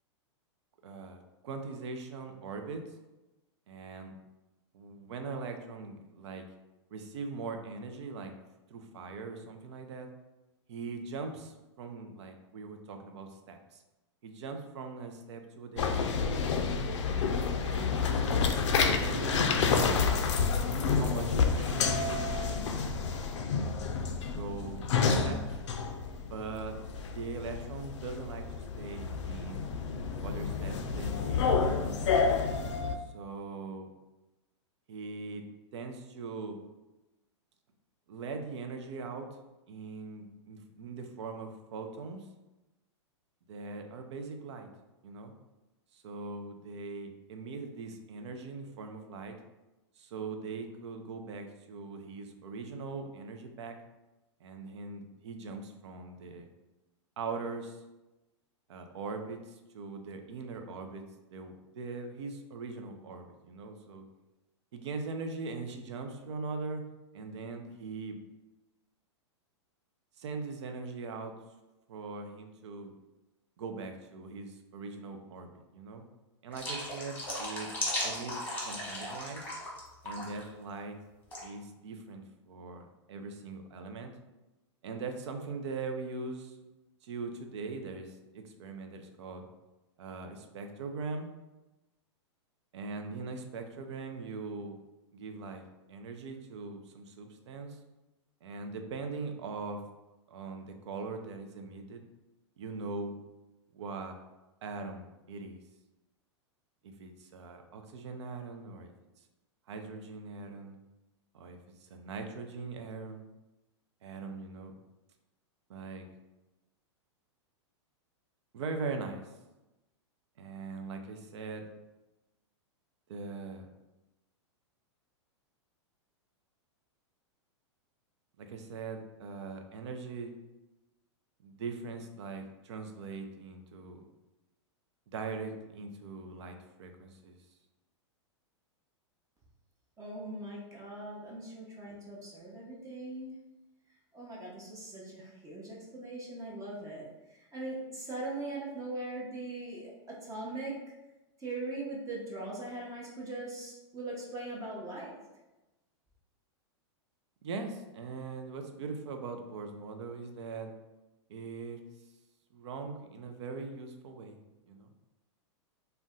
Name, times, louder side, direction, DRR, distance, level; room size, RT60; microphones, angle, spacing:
voice 1, 0.8-2.8 3.7-4.1 4.7-6.4 6.9-8.3 8.7-10.1 10.7-13.8 14.2-16.2 17.0-17.3 17.6-18.0 18.8-20.0 21.0-22.9 24.3-25.4 26.2-29.7 30.2-32.2 33.0-33.9 34.9-35.4 35.7-36.6 38.1-39.3 39.7-42.3 43.5-44.7 45.0-45.3 45.9-49.4 50.0-53.8 54.4-56.5 57.2-57.8 58.7-61.0 61.3-64.0 64.7-66.8 67.1-68.2 70.2-71.3 71.9-72.9 73.6-76.0 76.4-77.7 78.0-79.4 80.0-81.0 81.4-84.1 84.8-86.6 87.0-89.5 90.0-91.3 92.7-94.8 95.1-97.8 98.4-99.8 100.3-102.1 102.6-103.2 103.7-104.2 104.6-105.6 107.0-108.9 109.7-110.8 111.3-113.2 114.0-114.7 115.7-116.1 118.5-119.2 120.4-121.7 123.1-123.7 128.4-130.3 131.4-134.1 135.1-137.4 157.4-160.7 161.3-161.8 162.5-164.4 164.7-164.9, right 4 dB, 70° right, 5 dB, 0.5 m, -41 dB
sound 1, 15.8-33.0, left 5 dB, 75° left, 0.4 m, -29 dB
sound 2, 76.5-79.8 80.1-80.4 81.3-81.5, left 1 dB, 10° left, 1.1 m, -36 dB
voice 2, 140.0-143.3 144.1-150.8 151.4-155.1, right 2 dB, 20° right, -3 dB, 0.7 m, -40 dB
2.5 x 2.2 x 3.6 m, 1.0 s
hypercardioid pair, 110°, 15 cm